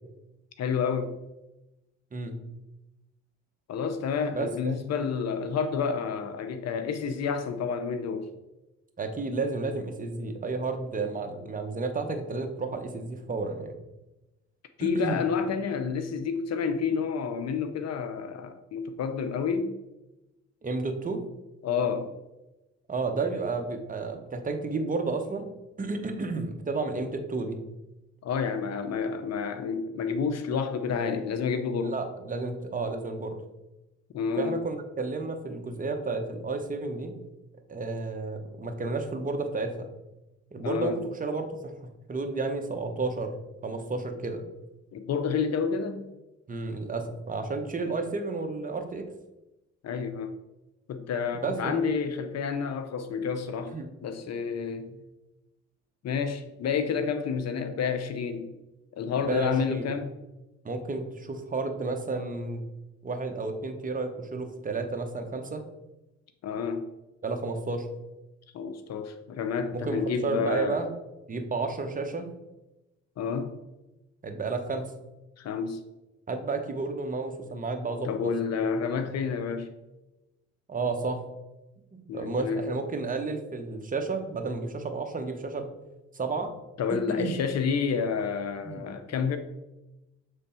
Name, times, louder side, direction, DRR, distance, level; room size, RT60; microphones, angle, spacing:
voice 1, 0.6-1.1 3.7-8.3 14.8-19.8 21.6-22.1 28.2-32.0 34.1-34.6 40.6-41.0 44.9-46.1 49.8-50.4 50.9-53.7 54.0-54.9 56.0-58.5 58.9-60.1 66.4-66.9 68.5-70.8 73.2-73.5 75.4-75.8 78.0-79.7 82.1-82.7 86.8-89.4, left 6 dB, 60° left, 8 dB, 0.6 m, -29 dB
voice 2, 4.3-4.8 9.0-13.7 14.8-15.2 20.6-21.2 22.9-27.7 31.8-33.4 34.4-37.2 37.7-39.9 40.5-43.4 43.6-44.5 46.5-49.1 51.4-51.8 53.7-53.9 59.2-59.9 60.6-62.6 63.0-65.6 67.2-67.9 69.7-70.9 71.3-72.3 74.2-74.9 76.3-79.0 80.7-81.3 81.9-85.7 86.1-86.5 86.9-87.4 88.6-88.8, right 3 dB, 25° right, 5 dB, 0.8 m, -32 dB
6.5 x 3.4 x 4.3 m, 1.0 s
cardioid pair, 90°, 30 cm